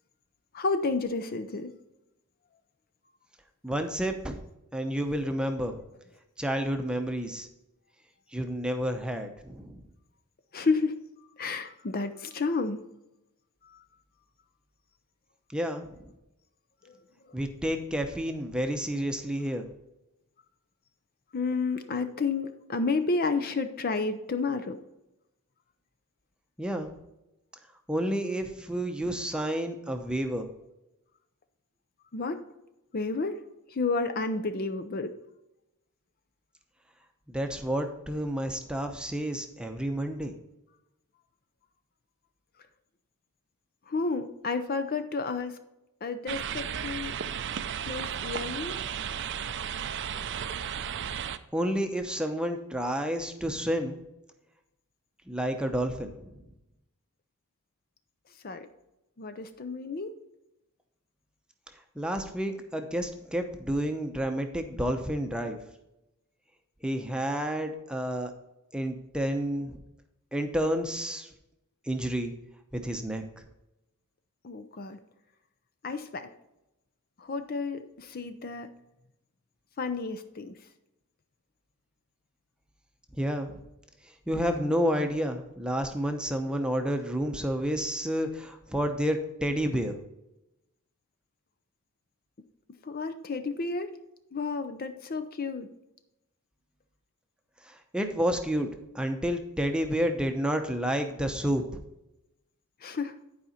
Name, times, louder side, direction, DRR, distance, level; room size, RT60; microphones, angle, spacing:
voice 1, 0.5-1.7 10.5-11.0 11.4-12.8 13.7-13.8 16.9-17.0 17.3-17.4 21.3-24.8 32.1-32.4 32.9-33.4 33.7-35.1 43.9-45.6 46.0-47.2 47.9-48.8 58.4-58.7 59.2-60.1 74.4-75.0 75.8-76.3 77.2-78.7 79.8-80.6 92.8-93.9 94.3-95.7 102.8-103.1, left 4 dB, 40° left, 9 dB, 0.6 m, -31 dB
voice 2, 3.6-4.4 4.7-5.8 6.4-7.5 8.3-9.8 15.5-16.1 17.3-19.7 26.6-26.9 27.9-30.5 37.3-40.3 51.5-54.0 55.3-56.3 62.0-65.6 66.8-68.3 68.7-69.8 70.3-71.3 71.8-72.3 72.7-73.2 83.1-83.6 84.3-90.0 97.6-98.7 98.9-101.6, equal, 5° right, 5 dB, 0.8 m, -30 dB
sound 1, 46.3-51.4, right 8 dB, 55° right, 0.5 m, -34 dB
11.0 x 4.9 x 4.3 m, 0.90 s
head